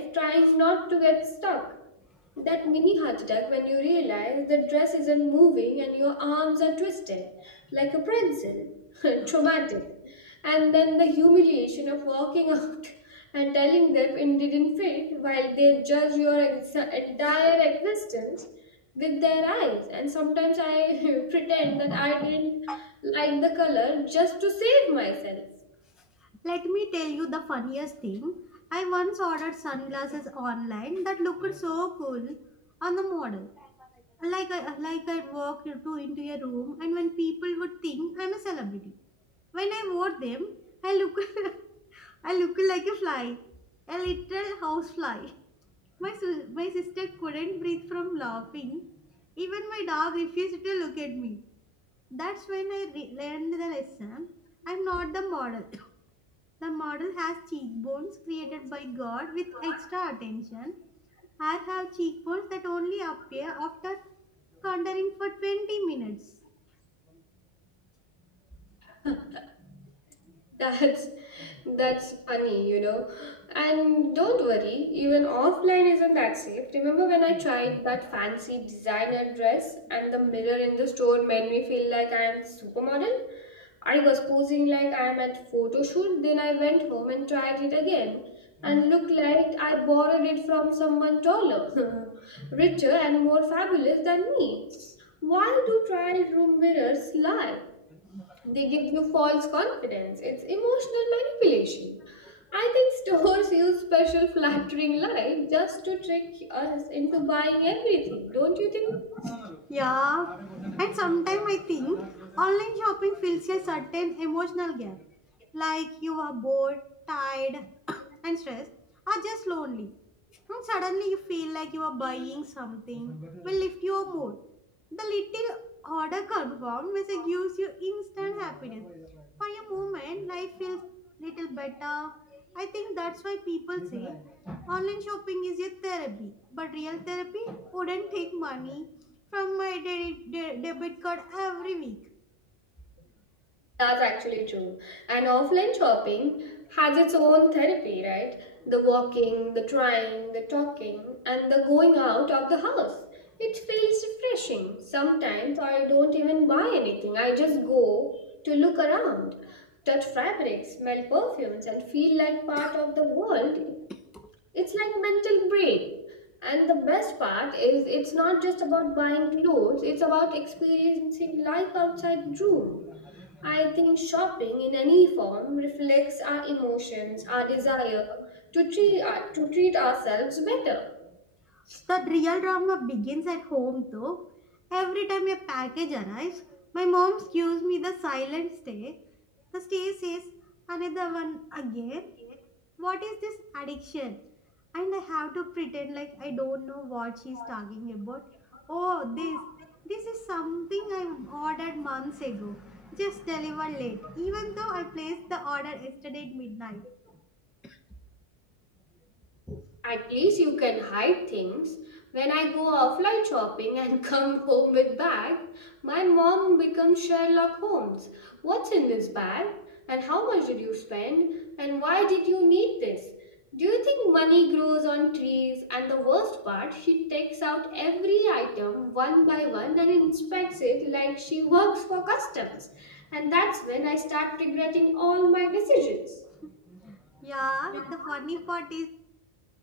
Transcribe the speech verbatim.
tries not to get stuck. That mini heart attack when you realize the dress isn't moving and your arms are twisted like a pretzel. Traumatic. And then the humiliation of walking out and telling them it didn't fit while they judge your ex- entire existence with their eyes. And sometimes I pretend that I didn't like the color just to save myself. Let me tell you the funniest thing. I once ordered sunglasses online that looked so cool on the model. Like I like I walked into, into a room and when people would think I'm a celebrity. When I wore them, I look I look like a fly, a little house fly. My sis- my sister couldn't breathe from laughing. Even my dog refused to look at me. That's when I re- learned the lesson. I'm not the model. The model has cheekbones created by God with extra attention. I have cheekbones that only appear after conjuring for twenty minutes. That's that's funny, you know. And don't worry, even offline isn't that safe. Remember when I tried that fancy designer dress and the mirror in the store made me feel like I am supermodel? I was posing like I am at photo shoot, then I went home and tried it again and looked like I borrowed it from someone taller, richer and more fabulous than me. Why do trial room mirrors lie? They give you false confidence. It's emotional manipulation. I think stores use special flattering light just to trick us into buying everything, don't you think? Yeah, and sometimes I think online shopping fills a certain emotional gap. Like you are bored, tired, and stressed, or just lonely. And suddenly you feel like you are buying something will lift your mood. The little order confirmed message gives you instant happiness. For a moment, life feels little better. I think that's why people say online shopping is a therapy, but real therapy wouldn't take money from my de- de- debit card every week. That's actually true. And offline shopping has its own therapy, right? The walking, the trying, the talking, and the going out of the house. It feels refreshing. Sometimes I don't even buy anything. I just go to look around, touch fabrics, smell perfumes, and feel like part of the world. It's like mental break. And the best part is it's not just about buying clothes, it's about experiencing life outside the room. I think shopping in any form reflects our emotions, our desire to treat, uh, to treat ourselves better. The real drama begins at home though. Every time a package arrives, my mom gives me the silent stare. The stare says, another one again. What is this addiction? And I have to pretend like I don't know what she's talking about. Oh, this. This is something I ordered months ago. Just delivered late. Even though I placed the order yesterday at midnight. At least you can hide things. When I go offline shopping and come home with bag, my mom becomes Sherlock Holmes. What's in this bag? And how much did you spend? And why did you need this? Do you think money grows on trees? And the worst part, she takes out every item one by one and inspects it like she works for customs. And that's when I start regretting all my decisions. Yeah, the funny part is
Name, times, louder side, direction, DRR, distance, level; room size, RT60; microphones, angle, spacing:
voice 1, 0.0-1.7 2.4-8.7 8.9-18.4 18.9-22.6 23.0-25.4 58.4-58.5 59.5-59.8 63.5-63.6 69.0-69.2 70.6-88.2 88.6-94.9 95.2-97.6 98.4-109.0 127.1-127.3 143.8-153.0 153.4-158.1 158.4-163.6 164.5-165.8 166.4-172.8 173.4-178.2 178.5-180.8 181.7-181.8 192.2-192.3 197.3-197.5 199.2-199.4 204.7-204.8 209.8-219.5 219.9-221.3 221.6-223.0 223.5-236.0 237.7-238.1, left 1 dB, 45° left, -2 dB, 3.1 m, -24 dB
voice 2, 21.5-22.4 22.7-22.8 26.4-28.4 28.7-32.3 32.8-33.9 34.2-38.8 39.5-40.5 40.8-41.5 41.9-43.4 43.9-45.3 46.0-48.8 49.4-51.4 52.1-54.3 54.7-55.9 56.6-60.7 61.4-64.0 64.6-66.2 69.7-69.8 71.4-71.8 77.3-78.1 88.6-88.9 92.4-92.8 97.3-97.4 98.1-98.5 102.2-102.3 104.5-104.7 107.1-107.2 108.9-115.1 115.5-116.8 117.1-118.7 119.1-119.9 120.5-124.4 124.9-130.9 131.2-138.9 139.3-142.0 162.6-162.7 164.1-164.3 172.0-172.1 173.1-173.5 177.2-177.7 178.8-178.9 181.5-181.6 181.9-184.2 184.7-186.4 186.7-188.9 189.5-190.2 190.7-192.1 192.8-194.2 194.7-198.2 198.7-199.4 199.8-206.9 207.6-207.8 209.5-209.6 236.4-238.9, equal, ahead, 3 dB, 0.5 m, -32 dB
23.5 x 12.0 x 2.6 m, 0.85 s
omnidirectional pair, 1.2 m